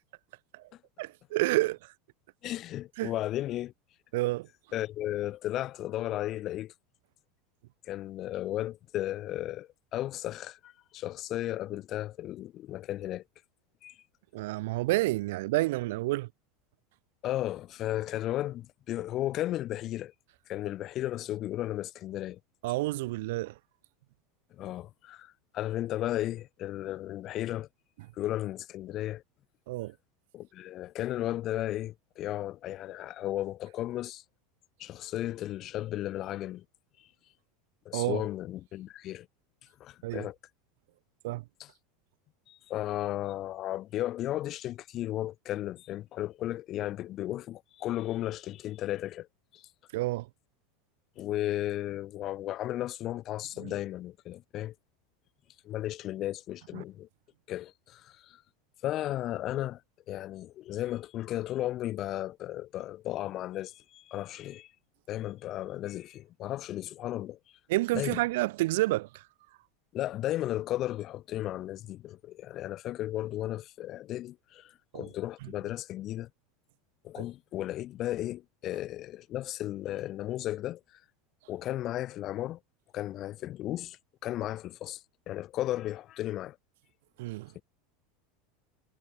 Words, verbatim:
وبعدين ايه، اه. آه، طلعت ادور عليه لقيته كان آه، واد آه، اوسخ شخصية قابلتها في المكان هناك. آه، ما هو باين يعني، باينة من أولها. اه، فكان الواد بي... هو كان من البحيرة، كان من البحيرة بس هو بيقول انا من اسكندرية. أعوذ بالله. اه، عارف انت بقى ايه ال- من البحيرة بيقول انا من اسكندرية. اه. كان الواد ده بقى ايه بيقعد يعني، هو متقمص شخصية الشاب اللي من العجمي، بس هو اه. من من البحيرة، واخد أيوه. بالك. فاهم. فبيقعد يشتم كتير وهو بيتكلم، فاهم، كل كل يعني بي- بيقول في كل جملة شتمتين تلاتة كده. اه. و... وع- وعامل نفسه إن هو متعصب دايما وكده، فاهم، عمال يشتم الناس ويشتم من- كده. فأنا يعني زي ما تقول كده طول عمري ب... ب... ب... بقع مع الناس دي، معرفش ليه، دايما ببقى لازق فيهم، معرفش ليه، سبحان الله. يمكن في دايما، حاجة بتجذبك. لا دايما القدر بيحطني مع الناس دي. يعني أنا فاكر برضو وأنا في إعدادي كنت رحت مدرسة جديدة، وكنت ولقيت بقى إيه آه نفس ال- النموذج ده، وكان معايا في العمارة، وكان معايا في الدروس، وكان معايا في الفصل، يعني القدر بيحطني معاه. مم.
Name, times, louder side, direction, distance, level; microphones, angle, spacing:
voice 1, 1.0-1.8 3.0-3.1 4.1-4.5 14.3-16.3 22.6-23.5 29.7-29.9 37.9-38.2 40.0-40.3 41.2-41.4 49.9-50.3 53.6-53.7 56.7-56.8 67.7-69.2 74.9-75.0 77.2-77.3 87.2-87.5, right 20 dB, 75° right, 1.0 m, -29 dB
voice 2, 2.4-3.7 4.7-6.7 7.9-13.2 13.8-14.0 17.2-20.1 20.5-22.4 24.5-27.7 28.2-29.2 30.3-34.2 34.8-36.6 37.8-39.3 39.8-40.4 41.6-41.7 42.5-49.3 49.5-49.7 51.2-54.7 55.6-57.1 57.5-58.4 58.8-59.8 60.1-64.7 65.1-67.4 67.9-68.2 69.9-76.3 77.0-80.8 81.5-82.6 82.9-85.0 85.3-86.6 87.5-87.6, left 14 dB, 45° left, 2.9 m, -34 dB
supercardioid pair, 110°, 0 cm